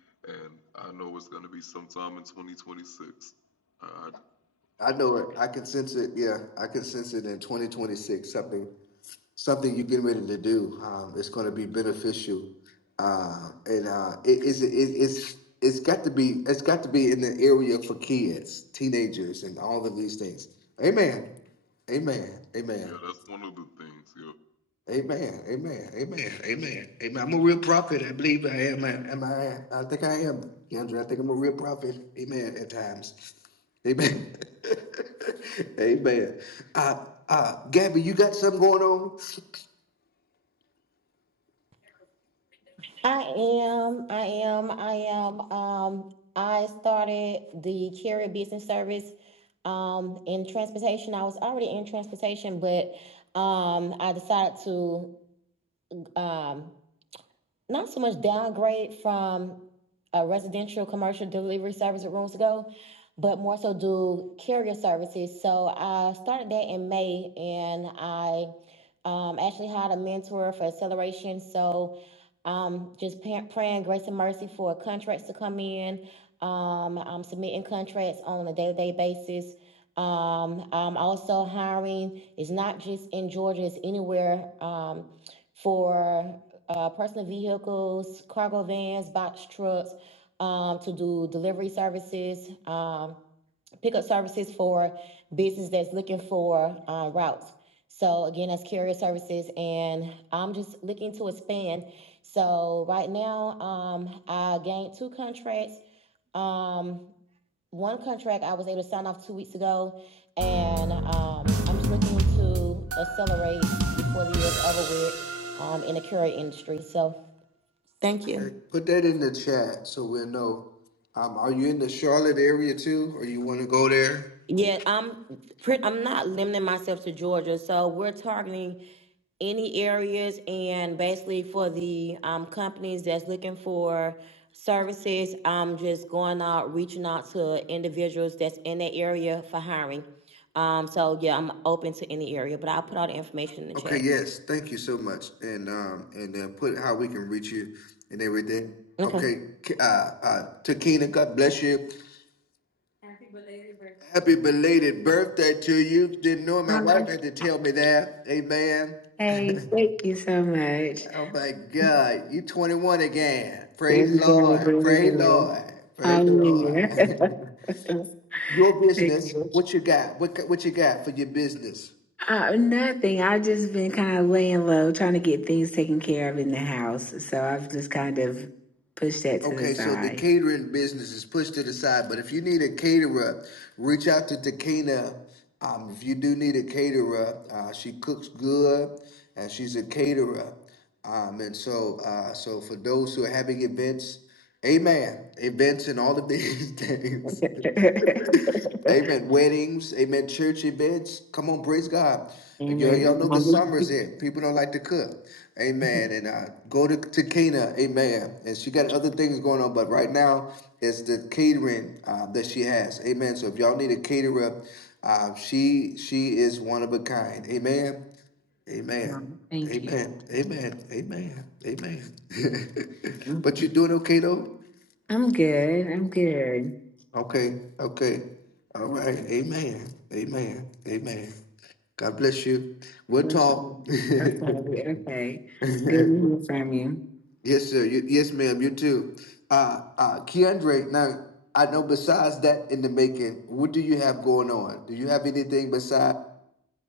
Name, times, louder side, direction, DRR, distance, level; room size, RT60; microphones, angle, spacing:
voice 1, 0.2-3.3 3.8-4.2 22.8-24.3, left 5 dB, 90° left, 13 dB, 0.9 m, -41 dB
voice 2, 4.8-8.7 9.4-12.5 13.0-15.3 15.6-20.4 20.8-21.3 21.9-22.9 24.9-30.4 30.7-33.3 33.8-34.2 34.6-37.0 37.3-39.6 118.4-120.6 121.1-124.3 143.7-148.7 149.0-149.4 149.7-152.0 153.0-158.9 159.3-159.6 161.0-165.7 166.0-167.0 168.5-171.9 179.4-185.1 185.6-188.9 189.4-190.5 191.0-194.2 194.6-197.2 198.0-198.5 198.9-202.2 202.7-210.4 210.8-218.0 218.7-219.2 219.6-224.5 225.9-226.1 227.1-228.3 228.7-231.4 232.0-234.8 235.6-236.3 237.4-241.2 241.5-246.1, left 3 dB, 45° left, 10 dB, 1.3 m, -25 dB
voice 3, 42.8-46.0 46.4-49.0 49.6-55.1 55.9-56.7 57.7-59.5 60.1-68.5 69.0-71.9 72.4-79.4 80.0-86.4 86.7-92.4 92.7-93.2 93.8-97.4 98.0-105.7 106.3-107.0 107.7-109.9 110.4-113.7 113.9-115.1 115.5-117.1 118.0-118.5 124.5-128.9 129.4-134.3 134.6-140.0 140.5-144.0 149.0-149.3, right 3 dB, 30° right, 14 dB, 0.9 m, -28 dB
sound 1, 110.4-116.2, right 2 dB, 85° right, 2.4 m, -27 dB
voice 4, 156.7-157.1 159.2-161.3 161.8-161.9 163.9-165.5 166.0-167.3 167.9-168.1 168.3-168.7 169.0-169.5 172.2-178.5 179.0-180.2 197.2-197.4 197.6-198.2 198.8-199.1 202.6-203.6 219.0-220.1 223.3-223.7 225.1-226.7 233.2-233.7 234.2-235.4 235.9-237.0, equal, 5° left, 8 dB, 1.1 m, -24 dB
20.5 x 16.5 x 9.7 m, 0.78 s
head